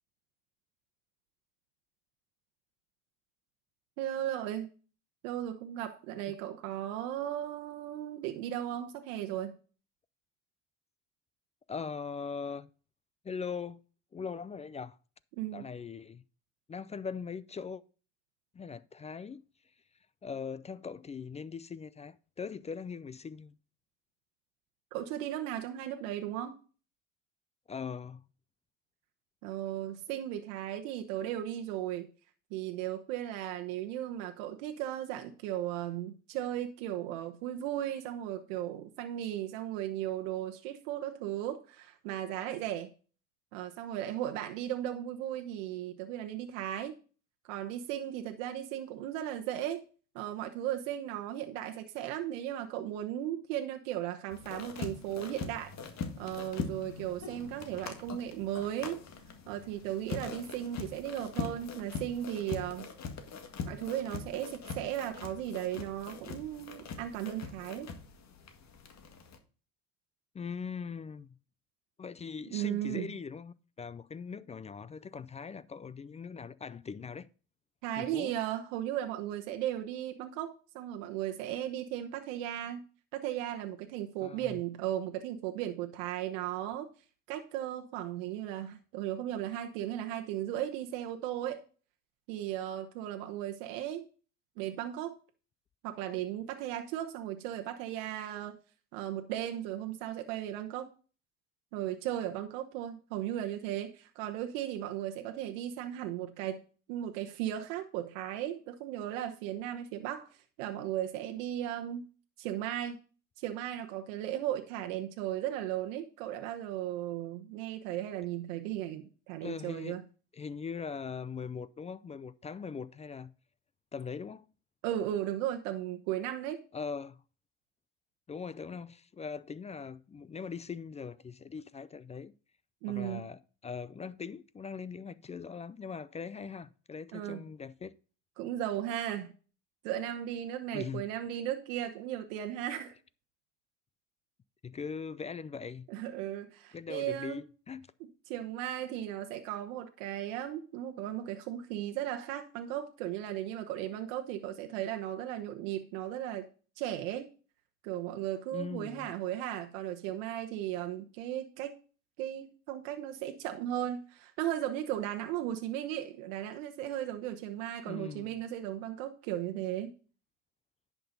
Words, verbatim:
Hello rồi, lâu rồi không gặp, dạo này cậu có định đi đâu không? Sắp hè rồi. Ờ, Hello, cũng lâu lắm rồi đấy nhở. Ừ. Dạo này đang phân vân mấy chỗ hay là Thái. Ờ, Theo cậu thì nên đi Sinh hay Thái? Tớ thì tớ đang nghiêng về Sinh hơn. Cậu chưa đi nước nào trong hai nước đấy đúng không? Ờ, Ờ, Sinh với Thái thì tớ đều đi rồi. Thì đều khuyên là nếu như mà cậu thích ờ, dạng kiểu ờ, chơi kiểu ờ, vui vui, xong rồi kiểu funny, xong rồi nhiều đồ street food các thứ mà giá lại rẻ. Ờ, xong rồi lại hội bạn đi đông đông vui vui thì tớ khuyên là nên đi Thái. Còn đi Sinh thì thật ra đi Sinh cũng rất là dễ. Ờ, mọi thứ ở Sinh nó hiện đại sạch sẽ lắm. Nếu như mà cậu muốn thiên theo kiểu là khám phá một thành phố hiện đại, ờ, rồi kiểu xem các thể loại công nghệ mới, Ờ, thì tớ nghĩ là đi Sinh thì sẽ thích hợp hơn. Mà Sinh thì ờ, mọi thứ thì nó sẽ sạch sẽ và có gì đấy nó cũng an toàn hơn Thái. ừm, Vậy thì Sinh thì dễ Ừ. đi rồi đúng không? Là một cái nước nhỏ nhỏ thôi. Thế còn Thái là cậu đi những nước nào đấy? À, tỉnh nào đấy? Thái Thành thì phố? ờ, hầu như là mọi người sẽ đều đi Bangkok, xong rồi mọi người sẽ đi thêm Pattaya. Pattaya là một cái thành phố À, biển ở một cái thành phố biển của Thái, nó cách ờ, khoảng hình như là tôi nhớ không nhầm là hai tiếng hay là hai tiếng rưỡi đi xe ô tô ấy. Thì ờ, thường là mọi người sẽ đến Bangkok hoặc là đến Pattaya trước, xong rồi chơi ở Pattaya ờ, một đêm rồi hôm sau sẽ quay về Bangkok rồi chơi ở Bangkok thôi, hầu như là như thế. Còn đôi khi thì mọi người sẽ có thể đi sang hẳn một cái một cái phía khác của Thái ấy. Tôi không nhớ là phía Nam hay phía Bắc, và mọi người sẽ đi um, Chiang Mai. Chiang Mai nó có cái lễ hội thả đèn trời rất là lớn ấy, cậu đã bao giờ nghe thấy hay là nhìn thấy cái hình ảnh thả đèn ờ, trời chưa? hình, hình như là mười một đúng không? Mười một tháng mười một hay là tầm đấy đúng không? Ừ, ừ, đúng rồi, tầm cuối năm đấy. Ờ, Đúng rồi, tớ cũng đang ờ, tính là nếu mà đi Sinh giờ thì sẽ đi Thái tận đấy, hoặc Ừ. là ờ, cũng đang tính, cũng đang lên kế hoạch chưa rõ lắm, nhưng mà cái đấy hay ha, cái đấy thấy ờ, trông đẹp phết. Cũng giàu ha, giữa năm đi nước này cuối năm đi nước kia cũng nhiều tiền ha. Thì cứ vẽ lên vậy, Ừ. biết đâu Đi được đi. Chiang Mai thì nó sẽ có một cái um, một cái một cái không khí rất là khác Bangkok, kiểu như là nếu như mà cậu đến Bangkok thì cậu sẽ thấy là nó rất là nhộn nhịp, nó rất là trẻ ấy. Kiểu mọi người cứ hối hả Ừm, hối hả, còn ở Chiang Mai thì um, cái cách cái phong cách nó sẽ chậm hơn, nó hơi giống như kiểu Đà Nẵng và Hồ Chí Minh ấy, Đà Nẵng sẽ sẽ hơi giống kiểu Chiang Mai, còn Hồ Chí Minh ừm, nó sẽ giống Bangkok kiểu như thế.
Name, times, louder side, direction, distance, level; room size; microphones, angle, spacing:
voice 1, 4.0-4.7 5.2-9.6 15.4-15.6 24.9-26.6 29.4-32.1 32.5-42.9 43.5-47.0 47.5-49.8 50.1-55.7 56.2-59.0 59.5-62.9 63.6-67.9 72.5-73.1 77.8-82.8 83.1-86.9 87.3-91.6 92.3-94.0 94.6-95.2 95.8-98.6 98.9-100.9 101.7-106.6 106.9-112.0 112.4-113.0 113.4-120.0 124.8-126.6 132.8-133.3 137.1-137.4 138.4-139.3 139.8-142.9 145.9-147.4 148.3-156.5 156.8-157.3 157.8-161.8 162.2-169.9, right 12 dB, 75° right, 1.1 m, -36 dB
voice 2, 11.7-12.7 13.2-13.8 14.1-15.0 15.5-16.2 16.7-17.8 18.5-19.4 20.2-23.6 27.7-28.2 70.3-71.4 72.0-77.3 78.0-78.4 84.2-84.6 119.4-120.0 120.3-123.3 123.9-124.4 126.7-127.2 128.3-132.3 132.9-137.9 140.7-141.0 144.6-145.9 146.7-147.8 158.5-159.1 167.8-168.3, left 6 dB, 20° left, 0.4 m, -41 dB
sound 1, 54.3-69.4, left 5 dB, 45° left, 1.9 m, -42 dB
10.5 x 6.0 x 4.0 m
hypercardioid pair, 80°, 38 cm